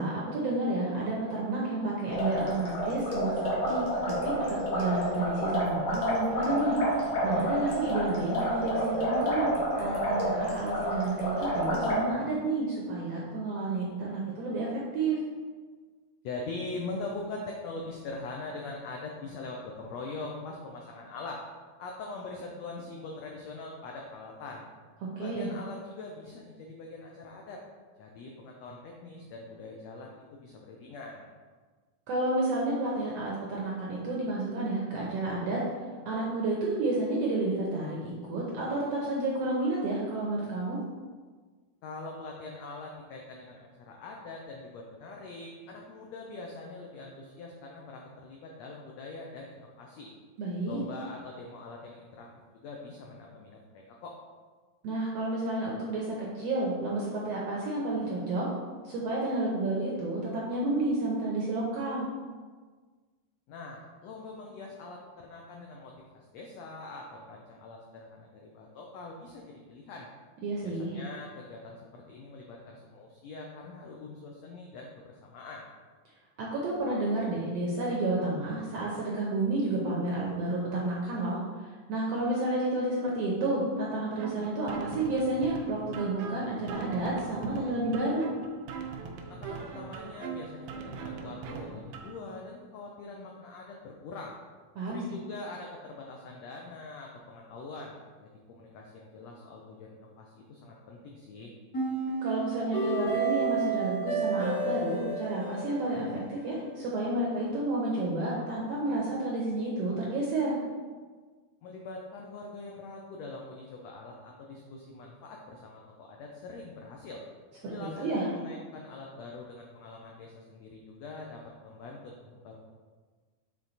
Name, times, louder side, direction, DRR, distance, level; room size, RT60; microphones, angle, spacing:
voice 1, 0.0-6.8 7.2-15.2 25.2-25.5 32.1-35.6 36.1-40.8 50.4-50.8 54.8-58.5 58.8-62.1 70.4-71.0 76.4-81.4 81.9-88.3 94.8-95.0 102.2-110.6 117.6-117.7 118.0-118.2, right 2 dB, 75° right, -3 dB, 1.5 m, -30 dB
sound 1, 2.1-12.0, equal, 60° left, 2.5 m, -29 dB
voice 2, 16.2-21.4 21.8-24.7 25.2-27.6 28.0-30.1 30.4-31.3 41.8-50.1 50.7-52.3 52.6-54.1 63.5-70.1 70.6-75.7 89.3-94.3 94.9-101.5 111.6-117.2 117.6-122.6, left 3 dB, 85° left, 0 dB, 1.5 m, -43 dB
sound 2, 84.2-92.2, right 5 dB, 90° right, 2.3 m, -41 dB
sound 3, 101.7-106.8, right 4 dB, 45° left, 1.2 m, -31 dB
7.2 x 3.7 x 4.0 m, 1.5 s
omnidirectional pair, 3.8 m